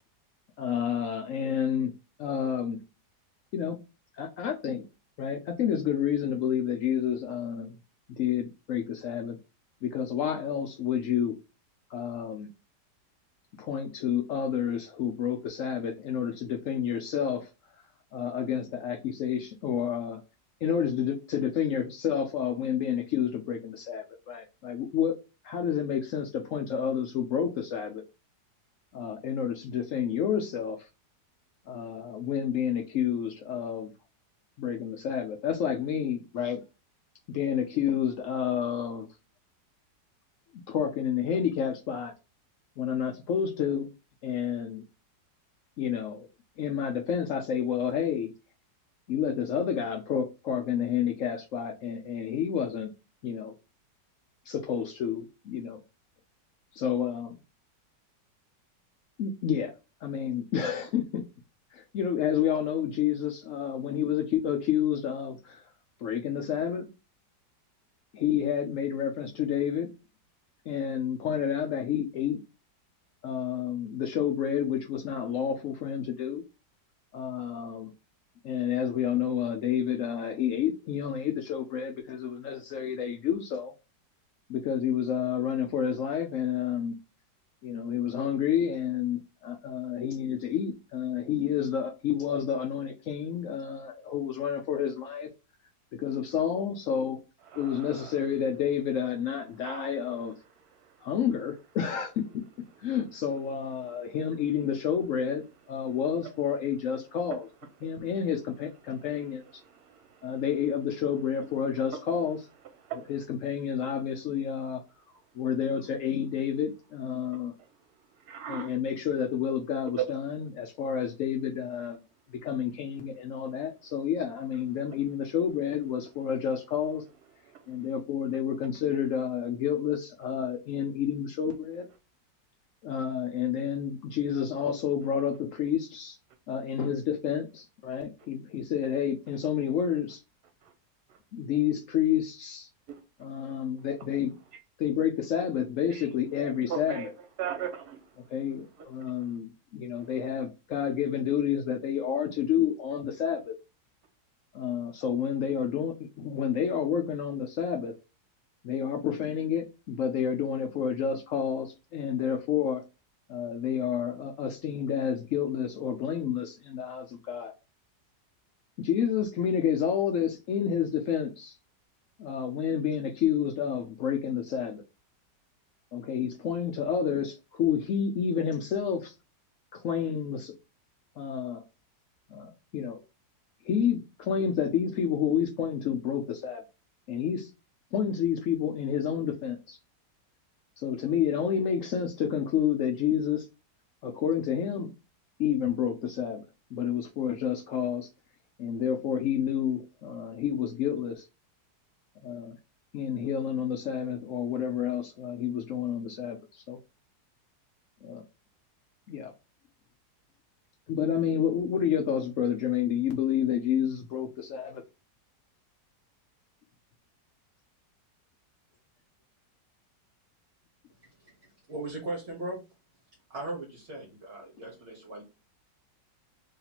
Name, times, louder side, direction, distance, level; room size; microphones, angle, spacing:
voice 1, 0.6-1.9 2.2-2.8 3.5-3.8 4.2-4.9 5.2-7.7 8.1-9.4 9.8-11.3 11.9-12.5 13.6-17.5 18.1-20.2 20.6-25.2 25.4-28.0 28.9-30.9 31.7-33.9 34.6-36.6 37.3-39.1 40.7-42.1 42.8-43.9 44.2-44.9 45.8-46.3 46.6-48.3 49.1-52.9 53.2-53.5 54.5-55.8 56.7-57.4 59.2-59.7 60.0-61.2 61.7-65.6 66.0-66.9 68.1-69.9 70.7-72.4 73.2-76.4 77.1-77.9 78.4-83.7 84.5-87.0 87.6-95.3 96.0-97.2 97.6-100.3 101.0-102.4 102.8-107.4 107.8-109.4 110.2-112.4 113.1-114.8 115.3-117.5 118.5-122.0 122.4-127.0 127.7-131.9 132.8-136.2 136.5-140.2 141.3-142.7 143.2-144.4 144.8-147.1 148.3-153.5 154.5-157.9 158.6-162.8 163.3-167.5 168.8-171.5 172.2-174.8 175.9-179.1 179.7-180.5 181.2-181.6 182.3-183.0 183.7-186.6 187.1-187.5 187.9-189.8 190.8-193.5 194.0-194.9 195.4-196.4 196.7-198.1 198.6-201.2 202.2-202.6 202.9-206.8 208.0-208.2 209.1-209.3 210.9-214.8, left 8 dB, 90° left, 0.7 m, -29 dB
voice 2, 97.5-98.1 99.6-99.9 100.8-100.9 107.8-107.9 109.7-110.3 112.8-113.1 118.3-118.7 140.6-140.7 142.9-143.0 145.9-146.0 146.7-147.1 147.4-148.0 150.2-150.5, right 9 dB, 65° right, 1.2 m, -38 dB
voice 3, 221.0-222.6 223.3-225.2, right 2 dB, 45° right, 1.2 m, -38 dB
3.0 x 2.9 x 4.0 m
omnidirectional pair, 1.9 m